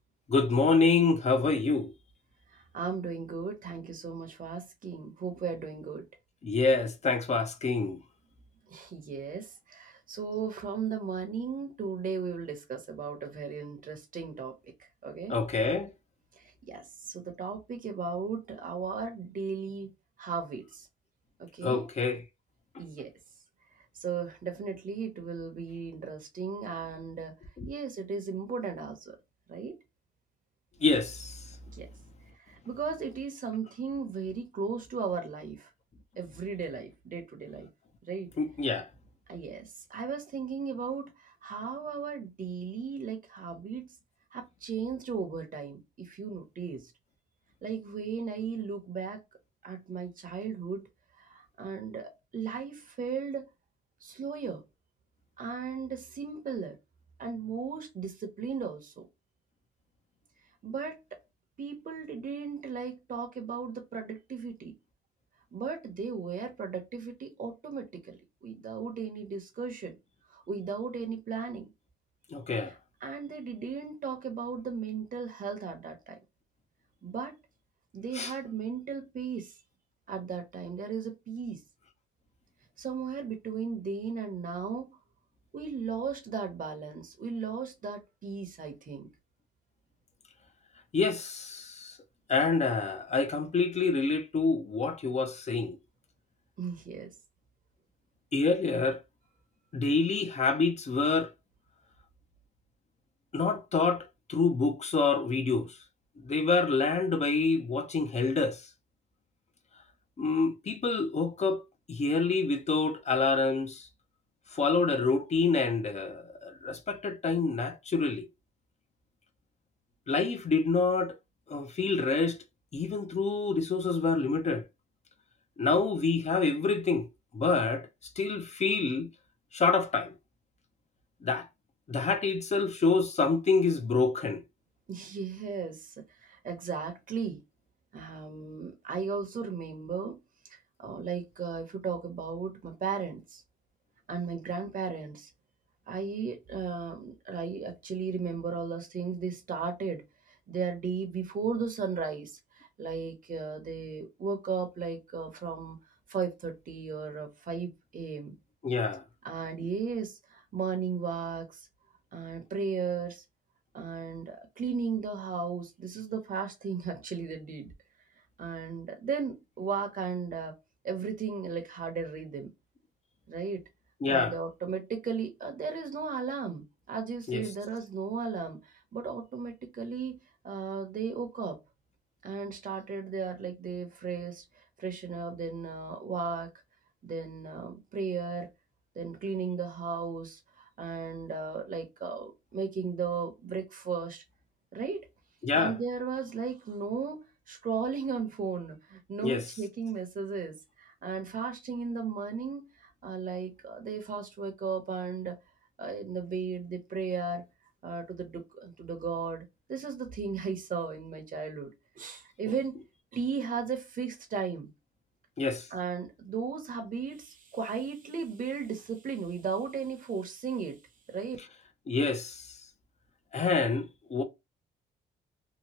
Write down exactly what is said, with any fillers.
Good morning. How are you? I'm doing good. Thank you so much for asking. Hope we are doing good. Yes, thanks for asking. Yes. So from the morning, today we will discuss about a very interesting topic. Okay. Okay. Yes. So the topic about our daily habits. Okay. Okay. Yes. So definitely it will be interesting and uh, yes, it is important as well, right? Yes. Yes, because it is something very close to our life, everyday life, day to day life, right? Mm, Yeah. Uh, Yes, I was thinking about how our daily like habits have changed over time. If you noticed, like when I look back at my childhood, and life felt slower and simpler and most disciplined also, but people didn't like talk about the productivity, but they were productivity automatically without any discussion, without any planning. Okay. And they didn't talk about the mental health at that time, but they had mental peace. At that time there is a peace somewhere between then and now. We lost that balance, we lost that peace, I think. Yes. And uh, I completely relate to what you were saying. Yes. Earlier, daily habits were not taught through books or videos. They were learned by watching elders. Mm, people woke up early without alarms, followed a routine, and uh, respected time naturally. Life did not uh, feel rushed, even through resources were limited. Now we have everything, but still feel short of time. That that itself shows something is broken. Yes, exactly. Um, I also remember, uh, like, uh, if you talk about my parents and my grandparents, I, um, I actually remember all those things. They started their day before the sunrise. Like, uh, they woke up like uh, from five thirty or uh, five a m, Yeah. and yes, morning walks and prayers and cleaning the house. This is the first thing actually they did, and then walk and uh, everything like had a rhythm, right? And they Yeah. automatically, uh, there is no alarm, as you said, there Yes. is no alarm, but automatically uh, they woke up and started their like they fresh freshen up, then uh, walk, then uh, prayer, then cleaning the house, and uh, like uh, making the breakfast, right? And Yeah. there was like no scrolling on phone, no Yes. checking messages, and fasting in the morning. Uh, like uh, they fast wake up and uh, in the bed they prayer uh, to the to the god. This is the thing I saw in my childhood. Even tea has a fixed time, Yes. and those habits quietly build discipline without any forcing it, right? Yes. And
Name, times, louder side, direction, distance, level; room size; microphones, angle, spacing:
voice 1, 0.3-1.9 6.4-8.0 15.3-15.9 21.6-22.2 27.6-27.7 30.8-31.4 38.4-38.9 72.3-72.7 78.1-78.3 90.9-91.9 92.3-95.8 98.3-99.0 99.7-101.3 103.3-105.7 106.2-108.6 110.2-111.6 111.9-113.9 114.5-118.3 120.1-121.1 121.5-122.4 122.7-124.6 125.6-127.0 127.3-127.9 128.2-129.1 129.5-130.1 131.2-131.5 131.9-134.4 158.6-159.0 174.0-174.3 177.3-177.4 195.4-195.7 199.2-199.4 215.4-215.7 221.9-222.4 223.3-223.8 224.1-224.2, left 4 dB, 35° left, 0.7 m, -27 dB
voice 2, 2.5-6.0 8.7-14.6 15.0-15.4 16.4-19.9 20.2-20.9 21.4-21.9 22.8-23.1 23.9-27.3 27.7-29.2 29.5-29.8 31.7-31.9 32.5-35.7 36.2-37.7 38.0-38.3 39.3-43.9 44.3-46.9 47.6-49.2 49.6-50.9 51.2-53.5 54.0-54.6 55.4-56.8 57.2-59.1 60.6-61.0 61.6-64.7 65.5-70.0 70.3-71.7 72.7-76.2 77.0-77.4 77.9-79.6 80.1-81.6 82.8-85.0 85.5-89.1 96.6-97.1 134.9-135.9 136.2-137.4 137.9-140.2 140.5-143.4 144.1-145.3 145.9-155.8 156.1-158.3 159.2-161.7 162.1-163.2 163.7-167.7 168.4-170.6 170.8-172.5 173.3-173.6 174.1-181.6 182.2-186.5 187.0-188.5 188.9-194.2 194.7-195.1 195.5-197.2 197.5-205.4 205.8-207.4 207.8-212.8 213.1-214.7 215.7-220.8 221.1-221.4, right 5 dB, 45° right, 0.9 m, -36 dB
2.9 x 2.4 x 2.9 m
cardioid pair, 90°, 20 cm